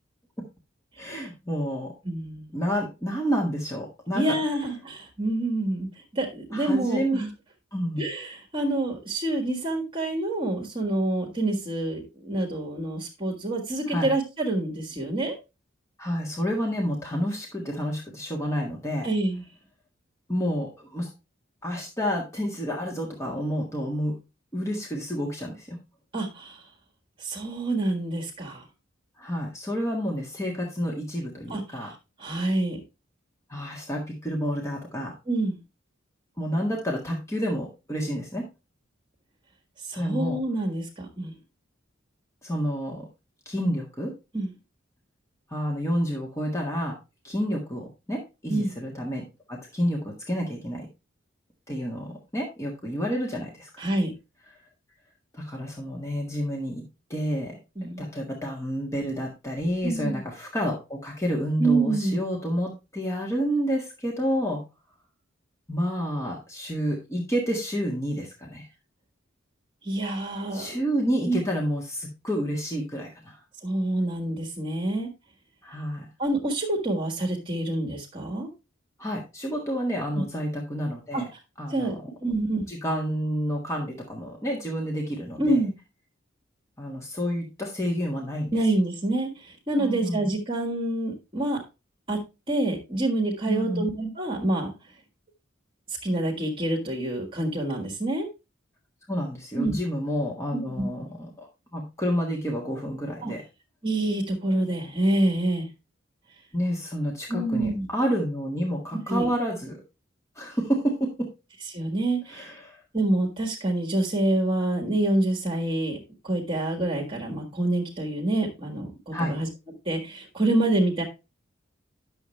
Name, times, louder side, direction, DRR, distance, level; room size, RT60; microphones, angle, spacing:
voice 1, 1.0-1.9 2.5-4.4 6.5-7.2 7.7-8.1 13.9-14.1 16.0-19.1 20.3-21.1 21.6-24.1 24.5-25.8 29.2-31.9 33.5-35.1 36.4-38.4 39.9-40.4 42.4-43.1 43.4-44.1 45.5-46.9 47.2-50.9 51.7-53.9 55.3-56.8 57.1-64.6 65.7-68.7 70.5-73.4 75.6-76.1 79.0-81.3 81.6-82.1 82.7-85.6 86.8-88.6 89.8-90.3 93.4-93.9 99.1-101.5 101.7-103.4 106.5-109.8 110.3-111.3 112.3-112.8 119.1-119.3, equal, 15° left, -1 dB, 1.6 m, -29 dB
voice 2, 2.0-2.5 4.1-5.9 6.1-7.3 8.0-15.4 19.0-19.4 26.1-26.6 27.2-28.6 31.5-31.9 32.2-32.8 35.3-35.6 39.8-41.3 44.3-44.5 48.5-48.7 53.8-54.1 57.8-58.0 59.8-60.2 61.6-62.2 69.8-70.8 71.2-71.4 73.6-75.1 76.2-78.5 80.1-80.2 81.1-81.2 81.7-81.9 82.2-82.6 85.4-85.7 88.5-91.6 92.1-92.2 92.5-94.7 95.9-98.3 99.6-99.7 100.5-100.9 103.2-103.3 103.8-105.7 107.3-107.9 109.1-109.3 111.7-112.5 112.9-116.0 116.2-119.5 119.8-121.0, right 2 dB, 25° right, 0 dB, 1.7 m, -27 dB
10.5 x 7.0 x 3.2 m, 0.28 s
head